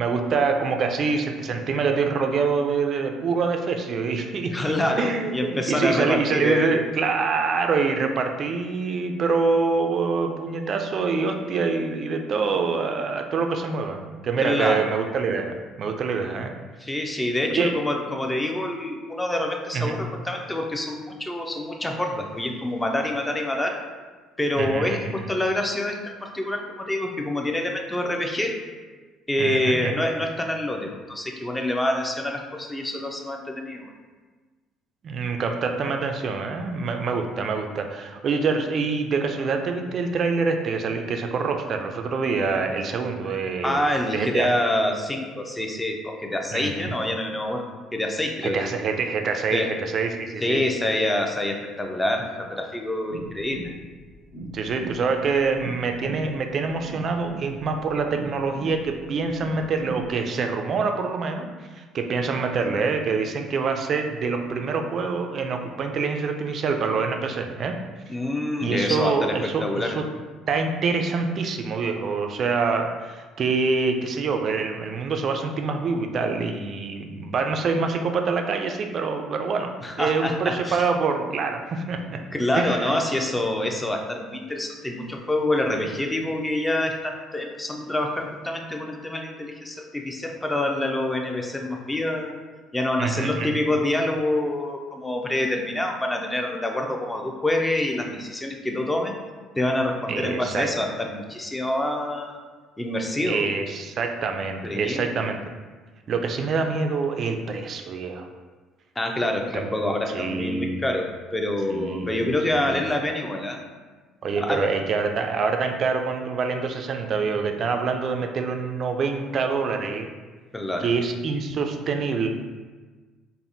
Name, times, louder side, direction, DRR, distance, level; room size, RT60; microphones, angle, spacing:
voice 1, 0.0-16.5 17.5-17.7 19.7-20.0 24.6-25.0 29.4-30.0 35.0-43.8 44.1-44.5 46.5-46.9 48.5-50.7 54.5-61.5 61.7-67.8 68.6-70.1 70.5-82.2 82.6-83.0 93.0-93.6 100.1-100.7 103.2-105.4 106.1-108.3 109.5-109.7 110.1-110.8 111.7-112.8 114.2-120.1 120.8-122.3, right 4 dB, 50° right, 5 dB, 0.3 m, -25 dB
voice 2, 4.5-6.7 14.4-14.9 16.8-23.8 24.4-28.6 29.3-33.9 43.6-48.7 49.5-49.7 50.4-53.7 68.1-69.3 69.6-70.0 79.8-80.9 82.3-92.4 92.7-99.2 99.6-102.4 102.8-103.5 104.6-105.2 109.0-113.6 114.4-114.7 120.5-120.9, left 1 dB, 15° left, 2 dB, 0.5 m, -26 dB
sound 1, 53.1-60.2, equal, 45° left, 1.2 m, -39 dB
3.3 x 2.0 x 2.6 m, 1.3 s
hypercardioid pair, 55°, 0 cm